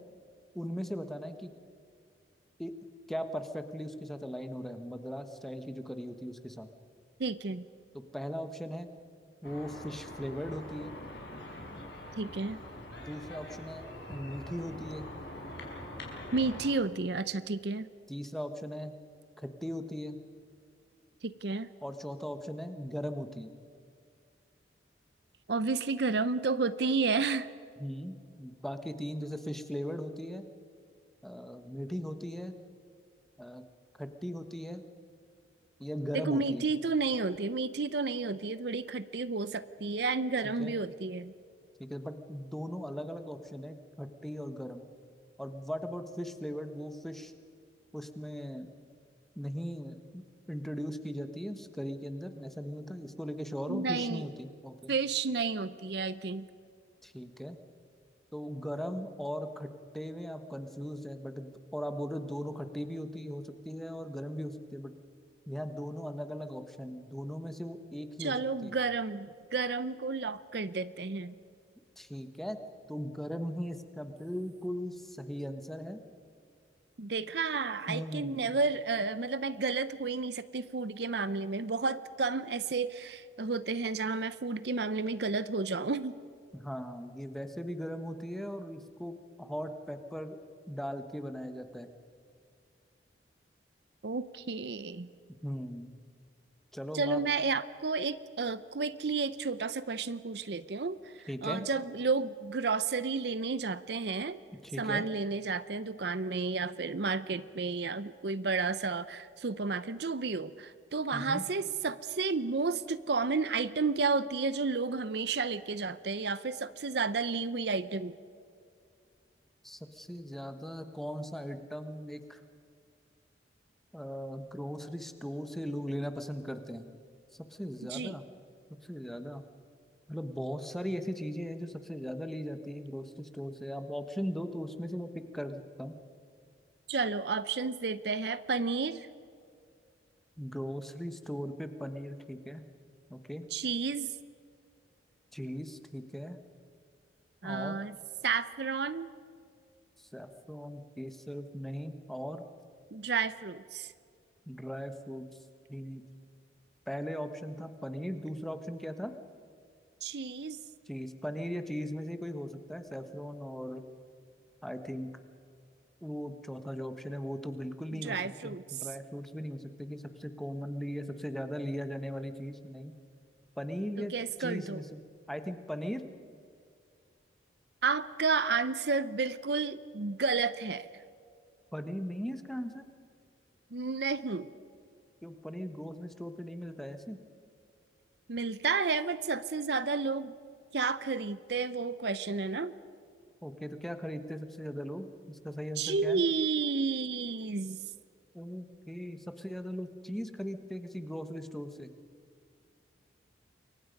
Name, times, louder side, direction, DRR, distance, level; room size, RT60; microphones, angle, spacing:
voice 1, 0.5-1.5 2.6-2.8 3.1-6.7 7.9-8.9 9.4-11.0 13.0-15.1 18.1-18.9 19.4-20.2 21.8-23.6 27.8-30.4 31.2-32.6 33.4-33.6 34.0-34.8 35.8-36.7 40.6-40.7 41.8-44.9 45.4-47.3 47.9-48.7 49.3-54.9 57.0-57.6 58.3-59.7 59.9-64.9 65.5-68.3 68.6-68.8 72.0-72.6 72.9-76.0 77.9-78.6 86.5-90.4 90.7-91.9 95.4-95.9 96.7-97.2 101.3-101.6 104.6-105.0 111.1-111.4 119.6-122.4 123.9-126.9 127.5-128.2 128.8-129.4 130.1-135.9 140.4-142.7 143.1-143.5 145.3-146.4 147.4-147.8 150.0-152.5 154.5-155.3 155.7-156.0 156.9-159.1 160.9-163.8 164.6-165.1 166.0-168.2 168.4-172.9 173.6-174.1 174.4-175.0 175.3-176.0 181.7-182.8 185.2-187.2 193.4-196.2 198.3-201.9, equal, ahead, 7 dB, 1.2 m, -39 dB
voice 2, 7.2-7.6 12.2-12.6 16.3-17.9 21.2-21.7 25.5-27.5 36.1-41.3 53.7-54.2 54.9-56.5 68.2-71.3 77.0-86.1 94.0-95.1 96.9-104.4 104.8-118.2 127.9-128.2 136.9-139.1 143.5-144.1 147.4-148.0 148.2-149.1 152.9-153.9 160.0-160.6 168.0-168.8 174.0-174.8 177.8-180.9 183.7-184.5 188.3-190.3 190.7-192.7 195.8-197.8, right 4 dB, 60° right, 15 dB, 0.7 m, -31 dB
sound 1, 9.4-16.7, left 1 dB, 65° left, 5.1 m, -44 dB
28.5 x 23.0 x 5.3 m, 2.3 s
head